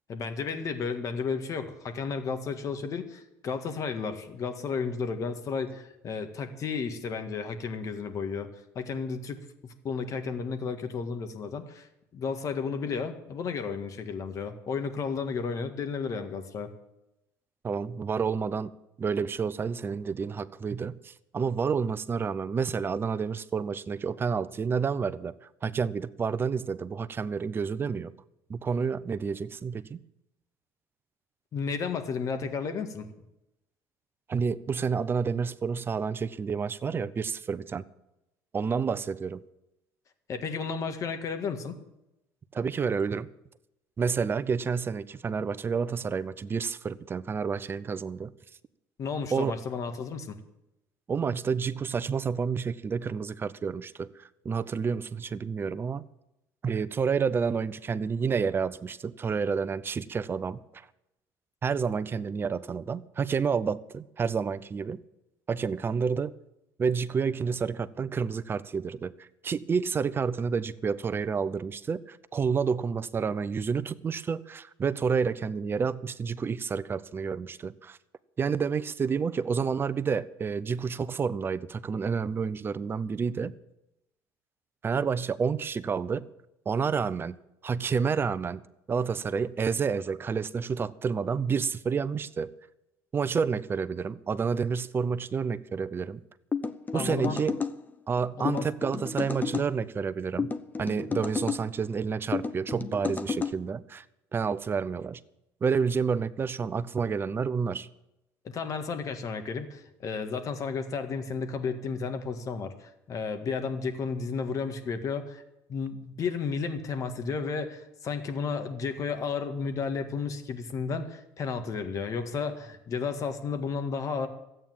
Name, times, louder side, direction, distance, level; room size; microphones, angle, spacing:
voice 1, 0.1-8.5 8.8-11.9 12.1-16.7 31.5-33.1 40.3-41.8 49.0-50.4 96.9-97.4 98.4-98.7 108.4-115.4 115.7-124.3, left 5 dB, 45° left, 1.8 m, -33 dB
voice 2, 17.6-18.7 19.0-28.1 28.5-30.0 34.3-37.9 38.5-39.4 42.5-43.3 44.0-48.3 49.3-49.6 51.1-56.0 56.6-60.9 61.6-65.0 65.5-66.3 66.8-78.0 78.4-83.5 84.8-86.3 86.7-87.4 87.6-92.5 93.1-96.2 96.9-97.6 98.1-100.5 100.8-104.0 104.3-105.2 105.6-107.9, right 6 dB, 30° right, 0.7 m, -29 dB
sound 1, 96.5-97.8 98.5-99.7 100.4-101.6 102.3-103.5, left 5 dB, 25° left, 0.9 m, -31 dB
13.5 x 8.9 x 9.3 m
supercardioid pair, 95°, 8 cm